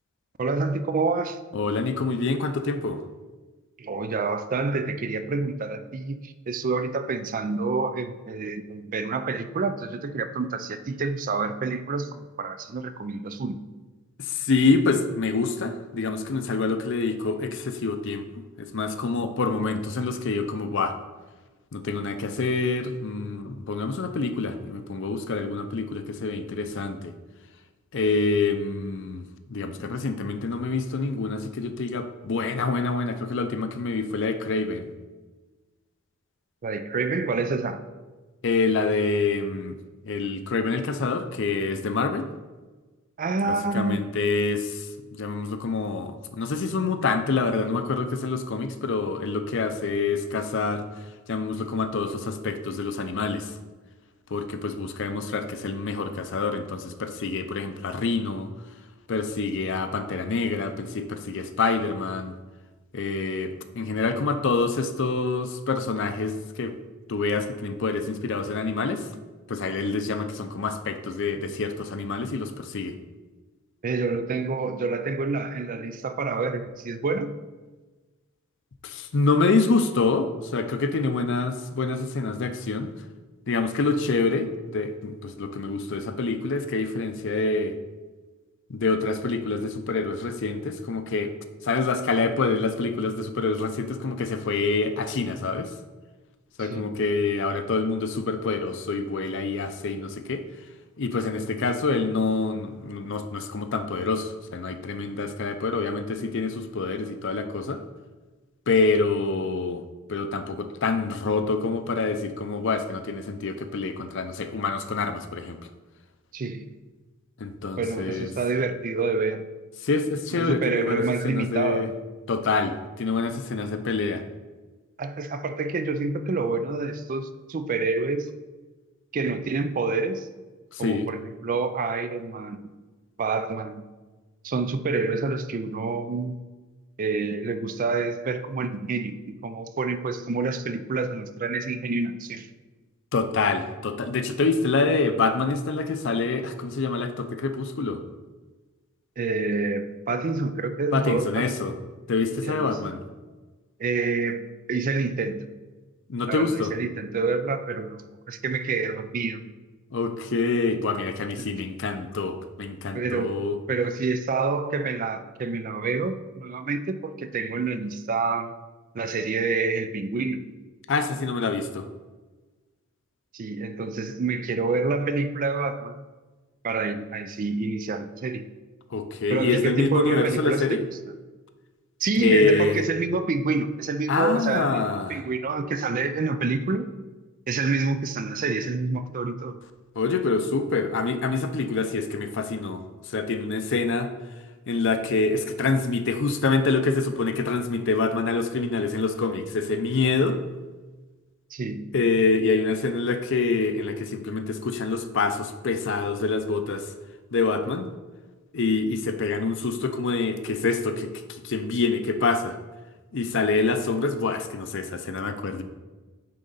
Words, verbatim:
Hola Santi, ¿cómo vas? Hola Nico, muy bien, ¿cuánto tiempo? Oh, ya bastante, te quería preguntar a ti, estuve ahorita pensando en, eh, en ver una película, entonces yo te quería preguntar si a ti te gustaba ver películas como para ver si me recomiendas una. Sí, pues me gusta, digamos que no es algo a lo que le dedico excesivo tiempo, es más como por momentos en los que yo como, guau, no tengo nada que hacer, mm, pongamos una película y me pongo a buscar alguna película que se vea interesante. Em, digamos que recientemente no me he visto ninguna, así que yo te diga, buena, buena, buena, creo que la última que me vi fue la de Craven. La de Craven, ¿cuál es esa? Eh, la de mm, el Craven el Cazador, que es de Marvel. Ah, Básicamente es, llamémoslo como, no sé si es un mutante, la verdad no me acuerdo qué es en los cómics, pero él lo que hace es cazar, llamémoslo como a todos los aspectos de los animales, porque pues busca demostrar que es el mejor cazador, entonces persigue, por ejemplo, a Rhino, persigue a Pantera Negra, persigue, persigue a Spider-Man, eh, en general como a todos estos personajes que tú veas que tienen poderes inspirados en animales, pues a él les llama que son como aspectos de, de ciertos animales y los persigue. eh, yo lo tengo, yo la tengo en la, en la lista para ver, si es buena. No me disgustó, o sea, creo que tiene buenas, buenas escenas de acción. Digamos que lo chévere, de, pues lo que me gustó de esa película es que a diferencia de, de otras películas de superhéroes recientes, como que, ¿sabes? La escala de poder de las películas de superhéroes recientes como que se fue a China, ¿sabes? O sea, como Sí. que ahora todo el mundo es súper poderoso y vuela y hace y no sé qué. Y pues en este caso él no, no, no no es como tan poderoso, o sea, no hay tremenda escala de poder. Obviamente sí tiene sus poderes y toda la cosa, pero, pero tampoco tan roto como para decir como, "Buah, es que no tiene sentido que pelee contra, no sé, humanos con armas, por ejemplo". Sí, bueno, eso está Entonces, divertido de ver, sí es, es esos chévere, tiene superhéroes buenas más escenas limitados. de... Total, tiene buenas escenas de pelea. A- pues, Aparte que yo siento que lo bueno de estos superhéroes que no tienen poderes, como por Sí, ejemplo Iron Man, Batman, son superhéroes a los que uno eh, le gusta es ver como el ingenio y cómo ponen, pues, cómo las películas muestran ese ingenio en acción. total, total. De hecho, ¿te viste la de Batman esta en la que sale, ah, ¿cómo se llama el actor de Crepúsculo? Eh, Pattinson creo que es Pattinson, Robert, eso. ¿Te viste esa de es, Batman? eh, hice el intento, ¿No la te verdad hice el gustó? intento de verla, pero no, es que me quedé dormido. Ok, pues mira que a mí sí me encantó, me Pero, encantó. pero sí he estado que me la, que me la veo nuevamente porque tengo en la lista la serie de El Pingüino. Ah, esa sí no me la he visto. Sí, entonces me quiero ver la película de Batman para ahí, ahí sí iniciar la serie. Ok, Pero a ¿y ti, es ¿qué del mismo tipo de universo la películas te serie? gustan? Sí, es de- porque es el Eh... mismo pingüino, es el mismo, o sea, el mismo Ah, pingüino que sale en la película, es el mismo que está en la serie, es el mismo actor y todo. oye, pero súper. A mí, a mí esa película sí es que me fascinó. O sea, tiene una escena en la que es que transmite justamente lo que se supone que transmite Batman a los criminales en los cómics, ese miedo. Sí, Eh, y hay una escena en la que, en la que simplemente escuchan los pasos pesados de las botas de Batman y, y se pegan un susto como de, ¿qué es esto? ¿Qué, qué- qué- quién viene? ¿Qué pasa? Y sale de las sombras. Buah, es que no sé, esa escena me acuerdo.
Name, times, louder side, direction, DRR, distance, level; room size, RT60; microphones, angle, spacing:
voice 1, 0.4-1.4 3.8-13.6 36.6-37.8 43.2-44.0 73.8-77.3 96.6-96.9 116.3-116.8 117.8-119.5 120.3-121.9 125.0-128.3 129.1-130.3 130.8-132.6 133.2-133.8 134.4-136.4 137.0-142.5 149.2-151.5 152.4-152.9 153.8-155.4 156.3-159.4 161.4-161.5 162.9-163.4 163.7-168.5 168.9-170.6 173.3-176.0 176.6-178.5 179.3-180.9 182.0-186.9 187.5-189.6 201.5-201.9, right 4 dB, 40° right, 11 dB, 0.4 m, -28 dB
voice 2, 1.5-3.0 14.2-18.3 18.6-21.0 21.7-27.1 27.9-34.9 38.4-39.8 40.1-42.3 43.7-44.9 45.1-50.8 51.3-53.5 54.3-58.5 59.1-62.4 62.9-66.7 67.1-69.0 69.5-73.0 78.8-82.9 83.5-87.8 88.7-91.3 91.6-95.7 96.6-100.4 101.0-107.8 108.7-109.8 110.1-115.6 117.4-118.3 119.8-121.9 122.3-124.2 130.7-131.1 143.1-148.0 150.9-151.7 152.1-153.0 156.1-156.7 159.9-163.6 170.9-171.9 178.9-180.8 182.2-182.8 184.1-185.2 190.0-192.8 193.1-194.1 194.7-200.4 201.9-206.9 207.3-207.9 208.5-211.1 211.4-212.6 213.1-215.6, left 4 dB, 60° left, 9 dB, 0.5 m, -26 dB
9.1 x 3.8 x 3.9 m, 1.3 s
head